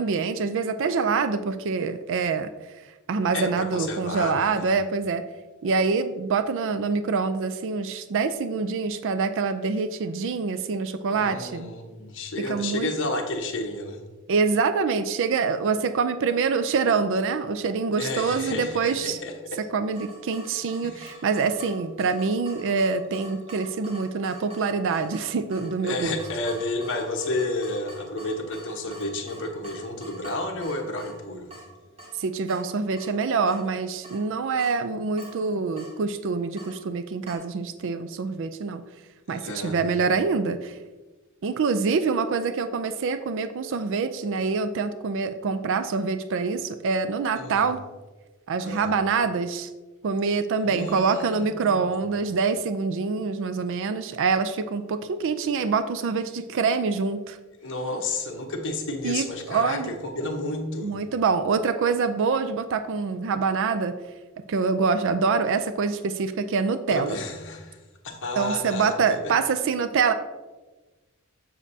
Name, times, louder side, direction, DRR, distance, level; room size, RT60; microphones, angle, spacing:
voice 1, 0.0-2.5 3.1-5.2 5.6-11.7 12.5-12.9 14.3-19.2 19.7-26.2 32.2-38.8 39.3-40.8 41.4-47.8 48.5-49.7 50.0-57.4 59.0-59.9 60.8-64.0 64.5-67.2 68.4-70.1, right 5 dB, 60° right, 11 dB, 0.4 m, -25 dB
voice 2, 3.3-4.7 11.1-14.0 18.0-19.6 20.8-21.2 25.8-31.5 39.3-39.8 47.3-47.6 48.6-48.9 50.6-51.7 57.6-60.9 66.9-67.8 68.0-69.2, left 2 dB, 60° left, 2 dB, 1.1 m, -31 dB
Water tap faucet / Drip, 19.9-37.4, right 2 dB, 30° right, 2.1 m, -47 dB
7.2 x 7.0 x 2.7 m, 1.2 s
head